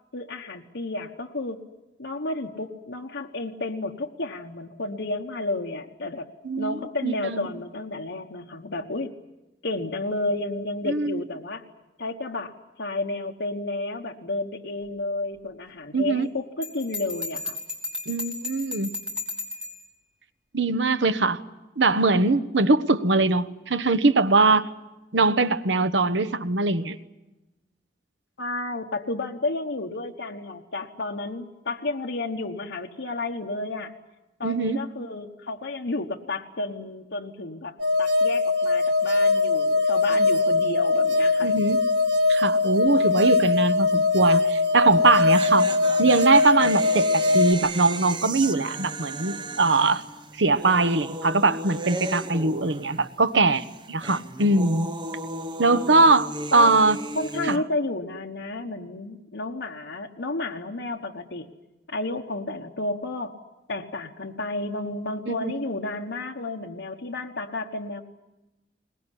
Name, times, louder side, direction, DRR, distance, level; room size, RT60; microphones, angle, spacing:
voice 1, 0.1-1.6 2.0-6.3 6.6-9.1 9.6-11.6 12.0-17.6 28.4-33.9 34.4-41.5 56.5-56.7 57.1-61.5 61.9-63.3 63.7-68.0, left 2 dB, 80° left, 0 dB, 1.2 m, -31 dB
voice 2, 6.4-7.5 10.8-11.2 15.9-16.3 18.1-18.9 20.5-21.4 21.8-24.7 25.1-27.0 34.4-34.8 41.4-41.8 42.3-45.7 46.0-50.0 50.4-54.9 55.6-57.0 57.5-57.6 65.3-65.5, right 3 dB, 80° right, 11 dB, 1.1 m, -22 dB
Bell, 16.6-19.8, left 3 dB, 5° right, 3.6 m, -34 dB
sound 1, 37.8-47.5, left 3 dB, 65° right, 1.5 m, -21 dB
sound 2, 41.6-41.9 42.2-42.3 44.9-53.3 53.5-57.6, right 2 dB, 25° right, 0.9 m, -35 dB
22.0 x 20.0 x 9.9 m, 1.0 s
head